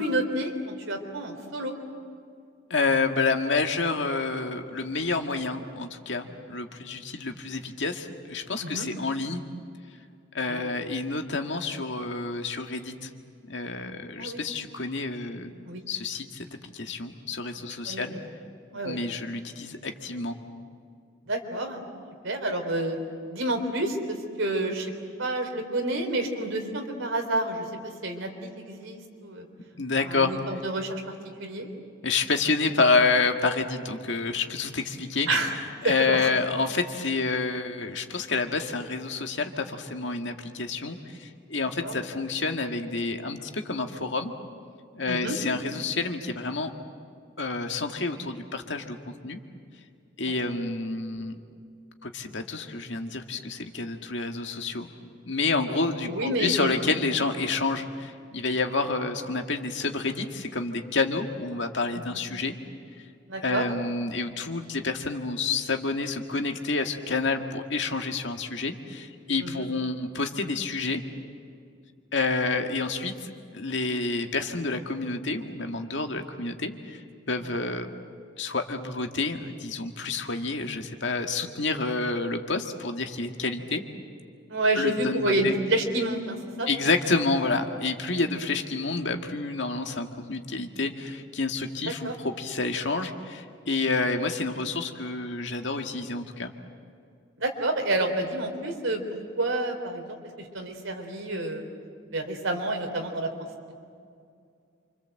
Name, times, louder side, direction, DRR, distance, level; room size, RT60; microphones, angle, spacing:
voice 1, 0.0-1.8 8.6-8.9 10.5-10.6 14.2-14.4 15.7-15.8 17.9-18.0 18.7-19.0 21.3-21.8 22.2-23.0 23.3-24.9 25.2-29.4 30.0-31.0 31.4-31.7 35.3-35.5 35.8-36.2 41.8-41.9 45.1-45.4 50.2-50.5 56.1-56.7 61.9-62.2 63.3-63.7 69.4-69.6 77.4-77.6 84.5-86.7 88.1-88.2 92.0-92.2 97.4-99.0 99.4-101.6 102.1-103.3, right 2 dB, 80° right, 4 dB, 3.8 m, -29 dB
voice 2, 2.7-9.4 10.3-13.1 13.4-15.5 15.9-16.5 16.7-18.2 18.8-20.4 29.8-30.3 32.0-35.3 35.8-44.3 45.0-46.7 47.4-49.0 49.2-49.4 50.2-51.4 52.0-54.9 55.2-62.5 63.4-71.0 72.1-77.0 77.3-77.9 78.4-83.8 84.8-85.6 86.7-96.5, left 3 dB, 65° left, 4 dB, 1.9 m, -29 dB
28.0 x 26.0 x 7.8 m, 2.3 s
head